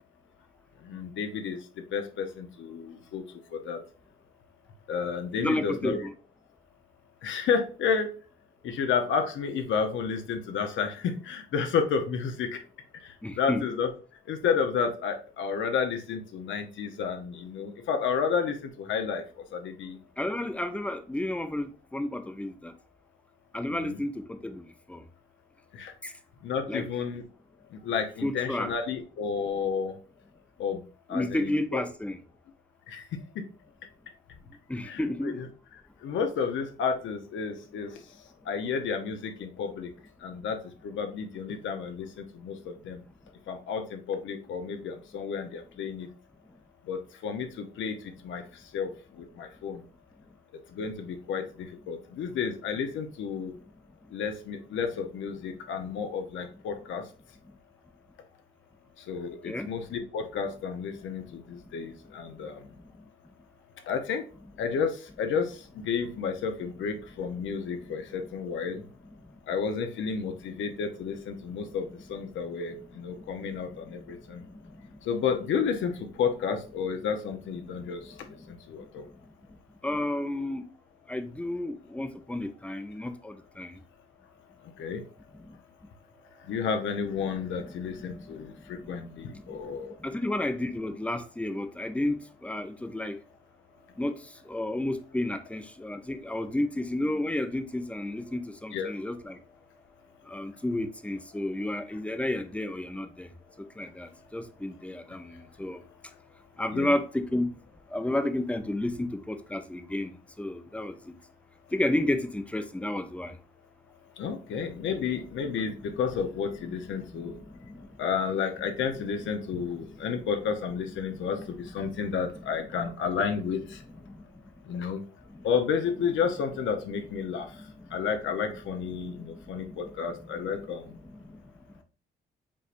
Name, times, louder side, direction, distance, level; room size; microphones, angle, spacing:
voice 1, 0.8-1.6 1.9-3.2 3.5-3.8 4.9-6.0 7.2-8.1 8.6-12.6 13.0-13.9 14.3-20.0 23.7-24.0 25.7-25.9 26.4-27.2 27.7-30.0 30.6-30.8 31.1-31.8 32.9-33.4 34.8-35.5 36.0-38.0 38.5-39.9 40.2-43.0 43.5-46.1 46.9-48.4 48.7-49.8 50.7-53.6 54.1-57.0 59.0-62.7 63.9-64.2 64.6-68.8 69.5-74.5 75.0-79.1 84.8-85.0 86.4-90.0 98.7-98.9 106.7-106.9 114.2-117.4 118.0-123.8 124.6-125.0 125.4-131.0, left 6 dB, 75° left, 0.8 m, -31 dB
voice 2, 5.4-6.1 13.2-13.6 20.2-22.7 23.5-24.1 24.4-24.6 24.9-25.0 26.7-26.8 28.2-28.7 31.1-32.2 34.7-35.4 59.4-59.7 79.8-80.6 81.1-83.8 87.6-87.7 88.0-88.1 88.9-89.1 89.5-89.6 90.0-92.2 92.4-93.1 94.0-94.1 94.5-99.4 100.3-103.3 103.8-105.8 106.6-107.5 107.9-111.1 111.7-113.4 116.7-116.8 117.0-117.4 117.6-117.9 119.5-119.7 121.1-121.5 121.9-122.2 125.4-125.5 129.3-129.4 129.7-129.8, left 1 dB, 5° left, 0.6 m, -31 dB
5.3 x 3.3 x 2.5 m
cardioid pair, 90°, 20 cm